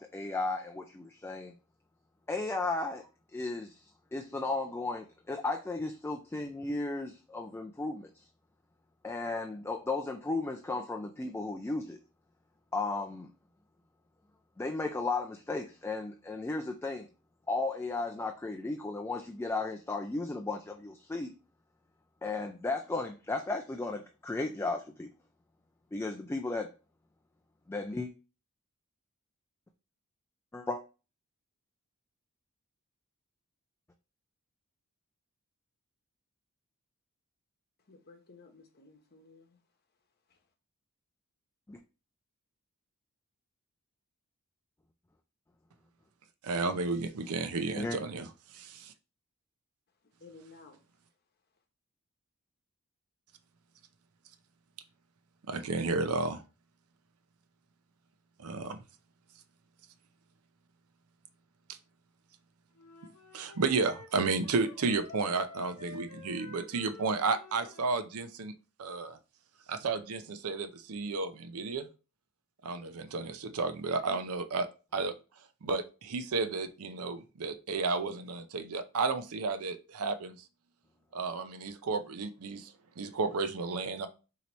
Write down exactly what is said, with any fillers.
to A I and what you were saying. A I is it's an ongoing. I think it's still ten years of improvements, and th- those improvements come from the people who use it. Um, they make a lot of mistakes, and and here's the thing: all A I is not created equal. And once you get out here and start using a bunch of them, you'll see, and that's going to that's actually going to create jobs for people, because the people that that need You're breaking up, Mister Antonio. I don't think we can, we can't hear you, Antonio. In and out. I can't hear it all. Um, but yeah, I mean, to to your point, I, I don't think we can hear you. But to your point, I, I saw Jensen. Uh, I saw Jensen say that the C E O of NVIDIA. I don't know if Antonio's still talking, but I, I don't know. I, I don't. But he said that, you know, that A I wasn't going to take jobs. I don't see how that happens. Uh, I mean, these corporate these these corporations are laying up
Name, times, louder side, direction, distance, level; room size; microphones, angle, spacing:
voice 1, 0.0-1.5 2.3-3.8 4.1-8.1 9.0-12.0 12.7-13.3 14.6-17.1 17.5-21.3 22.2-25.1 25.9-26.7 27.7-28.1 30.5-30.8 41.7-41.8 47.8-48.0, left 3 dB, 10° left, 0.3 m, -35 dB
voice 2, 37.9-39.6 40.3-40.4 50.2-50.8, left 3 dB, 45° left, 0.9 m, -55 dB
voice 3, 46.4-48.3 48.5-48.9 55.5-56.4 58.4-58.8 61.7-61.8 63.3-68.5 68.8-69.2 69.7-71.9 72.6-75.1 75.6-80.4 81.1-84.1, right 4 dB, 70° right, 0.5 m, -32 dB
Wind instrument woodwind instrument, 62.8-68.0, left 3 dB, 85° left, 0.8 m, -50 dB
4.6 x 2.8 x 4.0 m
head